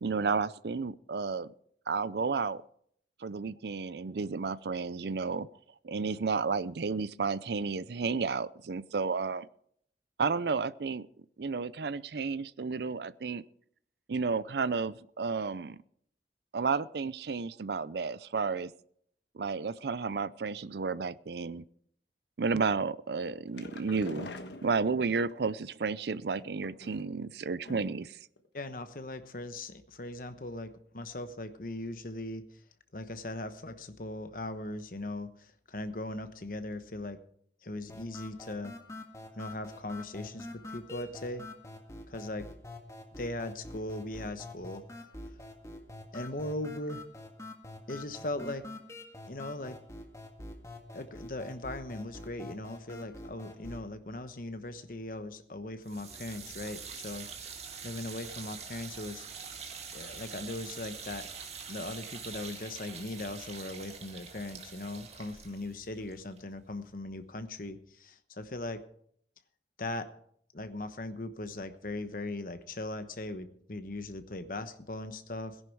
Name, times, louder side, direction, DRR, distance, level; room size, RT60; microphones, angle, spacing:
voice 1, 0.0-1.5 1.9-2.6 3.2-5.5 5.8-9.5 10.2-11.1 11.4-13.4 14.1-15.8 16.5-18.7 19.3-21.6 22.4-24.3 24.6-28.2, right 4 dB, 70° right, 18 dB, 0.5 m, -32 dB
sound 1, 23.2-25.3 26.3-27.2 27.7-28.1 28.4-28.5 28.8-28.9, left 2 dB, 80° left, 1.4 m, -45 dB
voice 2, 28.5-32.4 32.9-37.2 37.6-38.7 39.3-41.5 42.1-42.5 43.2-44.8 46.1-47.0 47.9-48.7 49.3-49.8 50.9-57.3 57.8-59.3 59.9-61.3 61.7-68.8 69.8-70.1 70.5-75.6, left 2 dB, 50° left, 10 dB, 1.1 m, -39 dB
sound 2, 37.9-53.9, left 1 dB, 15° left, 1.8 m, -46 dB
sound 3, 55.8-66.9, right 6 dB, 35° right, 2.0 m, -45 dB
18.0 x 11.0 x 4.7 m, 0.66 s
head